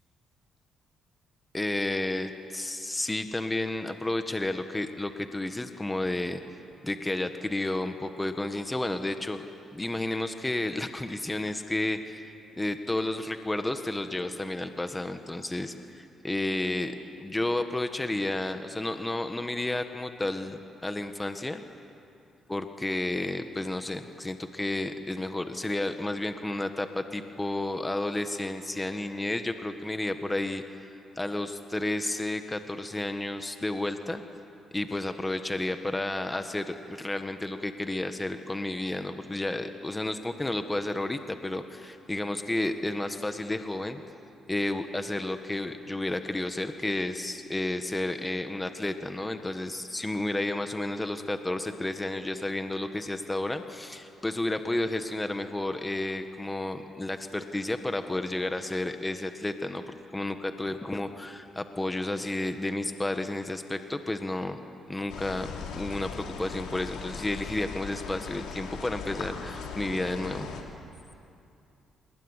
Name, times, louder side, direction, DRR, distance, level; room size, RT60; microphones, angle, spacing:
voice 1, 1.5-6.4 6.8-9.4 9.7-12.3 12.6-21.6 22.5-30.6 31.2-34.2 34.7-44.0 44.5-64.6 64.9-70.5, left 2 dB, 15° left, 8 dB, 1.4 m, -31 dB
sound 1, 65.1-70.6, left 5 dB, 85° left, 3.3 m, -39 dB
26.5 x 20.0 x 9.9 m, 2.6 s
cardioid pair, 90°, 0 cm